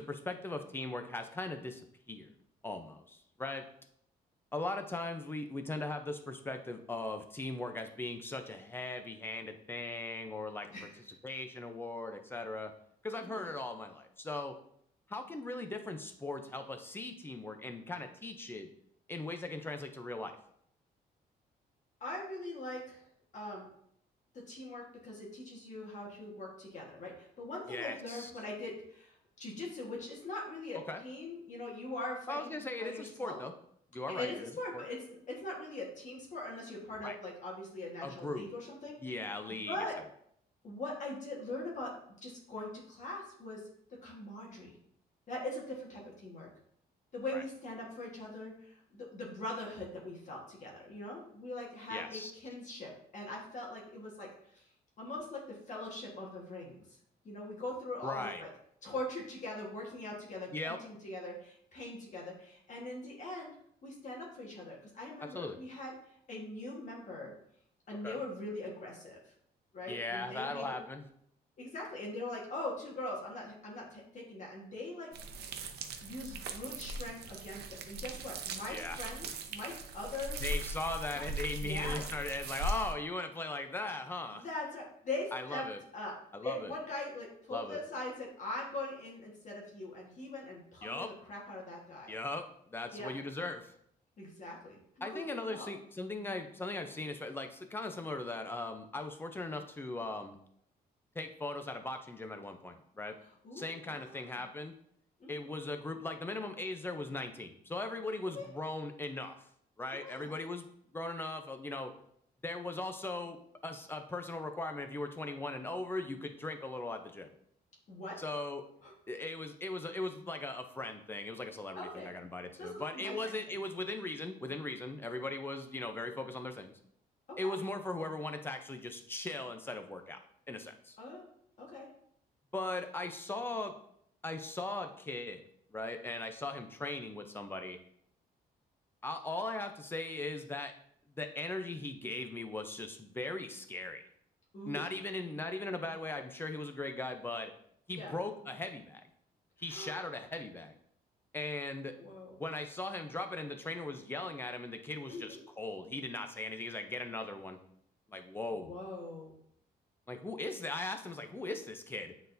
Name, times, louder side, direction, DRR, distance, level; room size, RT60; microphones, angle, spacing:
voice 1, 0.0-1.8 2.1-2.3 2.6-3.7 4.5-10.7 11.2-12.7 13.0-14.5 15.1-18.7 19.1-20.3 27.7-28.3 30.9-31.0 32.3-33.5 33.9-34.8 37.0-37.2 38.0-38.5 39.0-39.8 47.3-47.4 51.9-52.3 58.0-58.4 60.5-60.8 65.2-65.6 68.0-68.2 69.9-71.0 78.7-79.0 80.4-84.4 85.3-85.8 86.3-86.7 87.5-87.8 90.8-91.1 92.1-93.7 95.0-100.4 101.1-103.2 103.5-104.7 105.3-109.3 109.8-110.7 110.9-111.9 112.4-113.4 113.6-117.3 118.2-118.6 119.1-126.7 127.4-130.2 130.5-131.0 132.5-133.7 134.2-135.4 135.7-137.8 139.0-140.7 141.2-144.0 144.6-147.5 147.9-149.0 149.6-150.8 151.3-151.9 152.4-157.6 158.1-158.7 160.1-162.1, left 2 dB, 15° left, 6 dB, 0.6 m, -39 dB
voice 2, 13.1-13.5 22.0-23.0 23.3-23.7 24.5-32.5 32.8-33.4 34.1-39.0 39.5-39.9 40.6-41.9 42.2-43.6 44.0-44.8 45.3-46.5 47.1-54.7 55.0-57.0 57.2-58.5 58.8-63.5 63.8-65.9 66.3-67.3 67.9-69.3 69.7-70.7 71.6-75.1 76.0-80.4 81.1-81.2 81.6-82.0 84.3-85.6 85.9-86.1 86.4-92.1 92.9-93.1 94.2-95.2 95.5-95.7 103.2-104.4 105.2-105.3 108.3-108.5 109.9-110.3 117.9-118.2 118.8-118.9 121.7-122.1 122.6-123.1 123.5-123.6 127.3-127.6 131.0-131.3 131.6-131.9 144.5-144.9 147.9-148.1 149.7-150.0 152.0-152.4 155.1-155.4 158.6-159.3, left 2 dB, 45° left, -2 dB, 1.5 m, -42 dB
sound 1, 75.1-82.9, right 2 dB, 80° right, 0.7 m, -40 dB
8.9 x 4.0 x 2.7 m, 0.69 s
cardioid pair, 135°, 17 cm